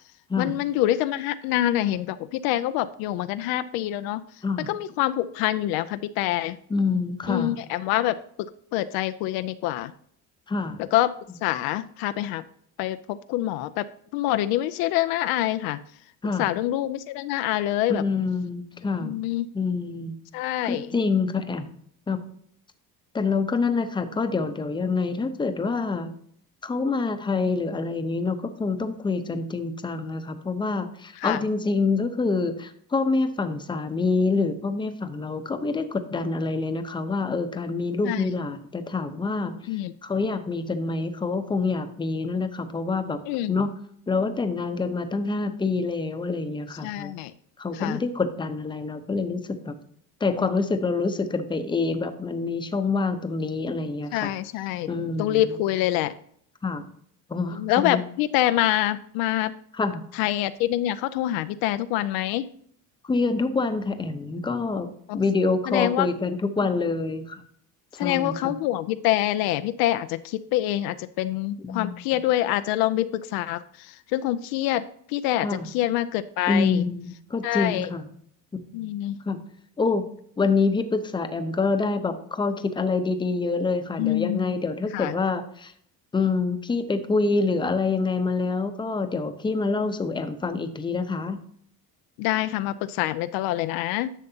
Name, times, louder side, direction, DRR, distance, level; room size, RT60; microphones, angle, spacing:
voice 1, 0.4-4.2 4.7-6.6 7.3-8.2 8.7-9.9 10.8-12.4 12.8-13.9 14.1-15.8 16.4-18.0 19.0-19.5 20.3-20.9 31.2-31.4 38.0-38.3 39.7-39.9 43.3-43.7 46.8-47.3 47.7-48.0 54.1-54.9 55.2-56.1 57.5-59.5 60.1-62.5 65.1-65.2 65.7-66.1 68.0-76.9 77.4-77.9 78.7-79.2 84.0-84.6 84.9-85.1 92.2-94.1, left 14 dB, 85° left, 12 dB, 0.5 m, -26 dB
voice 2, 6.7-7.5 10.5-10.8 16.2-16.5 17.9-19.2 19.5-20.1 20.6-21.7 22.1-22.2 23.1-26.1 26.6-39.6 40.0-43.2 43.5-43.7 44.1-47.1 47.6-49.7 50.2-54.3 54.9-55.4 56.6-56.8 57.3-58.0 59.7-60.0 63.0-67.4 67.9-68.5 71.6-72.0 75.4-75.7 76.5-78.0 78.7-78.9 79.3-79.4 79.8-80.0 80.4-85.7 86.1-91.4, left 4 dB, 15° left, 8 dB, 0.7 m, -26 dB
10.5 x 6.6 x 2.7 m, 0.64 s
cardioid pair, 135°, 35 cm